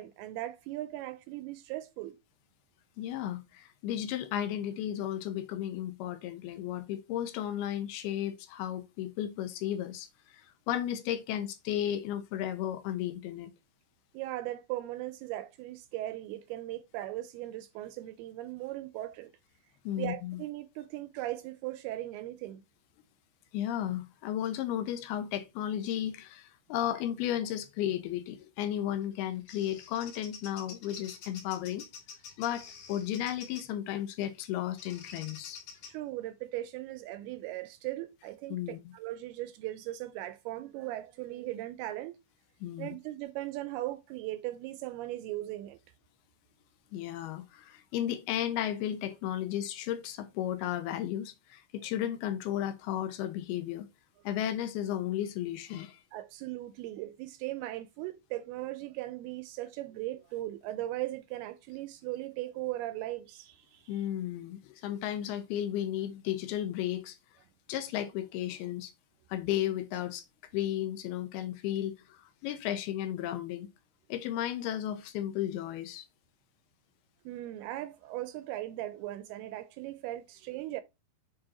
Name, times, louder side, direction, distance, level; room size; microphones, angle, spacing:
voice 1, 0.0-2.1 14.1-19.3 20.0-22.6 35.8-42.2 42.8-45.8 56.1-64.0 77.3-80.8, right 15 dB, 85° right, 2.3 m, -38 dB
voice 2, 3.0-13.5 19.9-20.4 23.5-31.9 32.4-35.6 38.5-38.8 42.6-43.0 46.9-53.9 54.2-56.0 63.9-67.2 67.7-68.9 69.3-70.2 70.5-73.7 74.1-76.1, left 11 dB, 80° left, 2.5 m, -34 dB
Bird vocalization bird call bird song, 29.0-33.8 34.8-35.9, left 5 dB, 55° left, 2.2 m, -48 dB
7.5 x 4.7 x 2.9 m
omnidirectional pair, 4.8 m